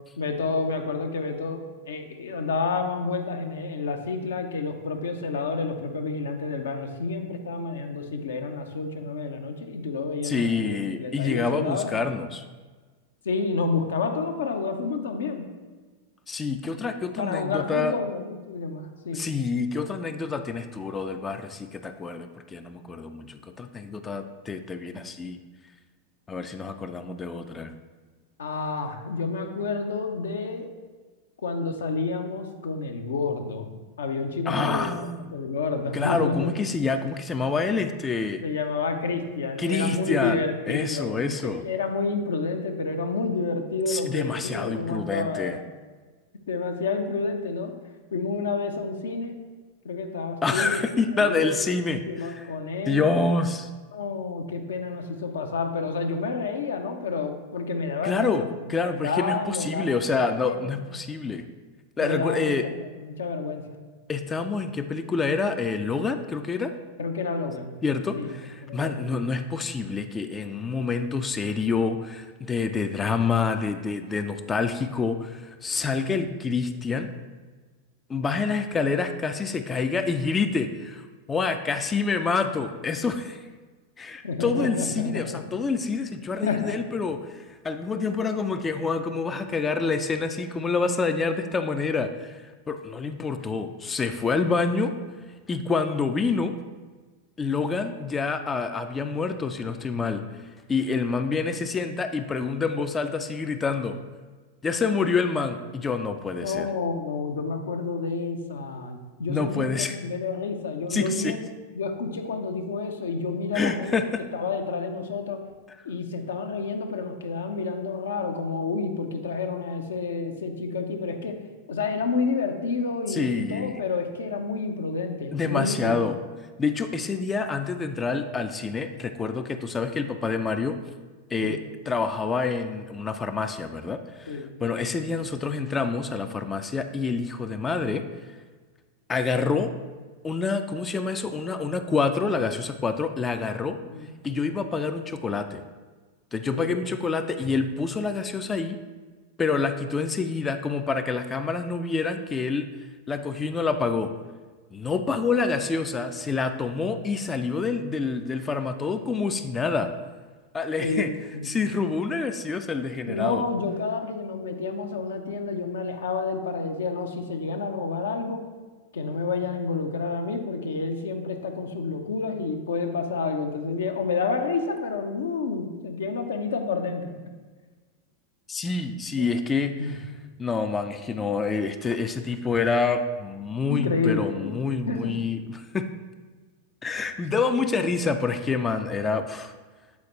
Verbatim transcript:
Beto, me acuerdo que Beto eh, daba más vueltas en, en la cicla que los propios celadores, los propios vigilantes del barrio siempre estaban manejando cicla. Eran las ocho o nueve de la noche y tú lo veías en la Sí, y bicicleta ahí llegaba a sentado. buscarnos. Sí, nos buscaba todos para jugar fútbol también. Sí, ¿qué otra, qué otra Para jugar anécdota? fútbol y demás. Sí. Sí, ¿qué otra anécdota tienes tú, bro, del barrio así que te acuerdes? Porque ya no me acuerdo mucho. ¿Qué otra anécdota te, te viene así? A ver si nos acordamos de otra. Ah, yo me acuerdo de cuando salíamos con el gordo. Había un chico que le decíamos Ah, el gordo. claro, ¿cómo es que se llama? ¿Cómo es que se llamaba él? Se Este. llamaba Cristian. Era muy Cristian. Eso, divertido. eso. Era muy imprudente, pero era muy divertido Sí, lo que, lo demasiado que se imprudente. mandaba. Demasiado imprudente, ¿no? Fuimos una vez a un cine, creo que estábamos solos, La del y cine. fuimos con él. Dios. No, qué pena nos hizo pasar, pero o sea, yo me reía, ¿no? Pero porque me daba risa. Claro, claro, pero es que no es Ya, me posible, o daba sea, no, no es posible. La me recu- daba eh, mucha vergüenza. estábamos en qué película era, Eh, Logan, creo que era, Creo que era Logan. ¿cierto? Sí, Man, no, no es posible que en un momento serio, de, de drama, de, de, de nostálgico, salga el Christian, baje las escaleras, casi se caiga y grite, ¡Oa, casi me mato! Eso, todo el cine, o sea, todo el cine se echó a reír de él, pero al mismo tiempo era como que, Juan, ¿cómo vas a cagar la escena así? ¿Cómo la vas a dañar de esta manera? Pero no le importó, se fue al baño y cuando vino, Logan ya ah, había muerto, si no estoy mal. Y el man viene, se sienta y pregunta en voz alta, así gritando, ¿ya se murió el man? Y yo, no puede ser, no, no me acuerdo de esa. Yo no solo puede me ser. me dio risa. Yo, Sí, yo, vi sí. es- yo escuché cuando dijo eso y yo miraba a la gente que estaba detrás de nosotros y se estaban riendo, pero nos quedaban mirando raro, como, uy, ¿por qué trajeron a ese, ese chico aquí? Pero es que, o sea, era muy divertido y todo, pero Sí, es que era muy imprudente, muy... demasiado. De hecho, ese día antes de entrar al, al cine, recuerdo que tú sabes que el papá de Mario eh, trabajaba en una farmacia, ¿verdad? Sí. Bueno, ese día nosotros entramos a la farmacia y el hijo de madre agarró una, ¿cómo se llama eso? Una, una cuatro, la gaseosa cuatro, la agarró y yo iba a pagar un chocolate. Entonces yo pagué mi chocolate y él puso la gaseosa ahí, pero la quitó enseguida como para que las cámaras no vieran que él la cogió y no la pagó. No pagó la gaseosa, se la tomó y salió del, del, del farmatodo como si nada. Ah, le- Sí. Se robó una gaseosa el No, degenerado. yo cada vez que nos metíamos a una tienda, yo me alejaba de él para decir, no, si se llegan a robar algo, que no me vayan a involucrar a mí, porque él siempre está con sus locuras y puede pasar algo. Entonces, sí, o me daba risa, pero uh, sentía una penita por dentro. Sí, sí, es que, no, man, es que no, eh, este, ese tipo era muy, pero Increíble. muy, muy... Daba mucha risa, pero es que, man, era... uf,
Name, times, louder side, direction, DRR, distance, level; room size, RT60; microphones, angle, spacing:
voice 1, 0.2-12.3 13.2-15.5 17.2-19.2 28.4-30.7 31.4-36.5 38.4-41.3 41.6-45.6 46.5-47.7 48.1-49.4 49.8-50.8 51.1-51.6 52.1-53.1 53.9-60.7 62.0-63.6 67.0-67.7 68.1-68.3 68.6-69.1 84.2-85.4 86.4-86.8 106.4-111.4 111.7-113.9 114.3-115.4 115.8-121.3 121.7-126.1 131.4-131.6 134.3-134.5 143.9-144.1 146.5-146.7 160.8-161.5 163.1-168.4 168.9-177.1 179.2-179.3 179.8-180.0 183.7-184.5 184.9-185.1, left 4 dB, 65° left, 5 dB, 0.6 m, -29 dB
voice 2, 10.2-12.4 16.3-17.9 19.1-25.4 26.3-27.7 34.5-35.3 35.9-38.4 39.6-41.6 43.9-45.6 50.4-52.4 52.9-53.7 58.0-61.5 62.0-62.6 64.1-66.7 67.8-77.1 78.1-81.0 81.3-83.5 84.0-94.9 95.5-96.5 97.4-100.2 100.7-104.0 104.6-106.7 109.3-110.0 110.9-111.3 113.5-114.2 123.1-123.8 125.3-126.2 126.6-130.8 131.3-138.0 139.1-139.7 140.2-143.8 144.2-145.6 146.3-148.8 149.4-152.7 153.1-154.1 154.7-159.9 160.5-161.1 161.4-163.5 178.5-180.0 180.4-185.9 186.8-189.5, left 4 dB, 15° left, 7 dB, 0.4 m, -27 dB
8.3 x 4.1 x 3.2 m, 1.4 s
figure-of-eight pair, 90°, 0 cm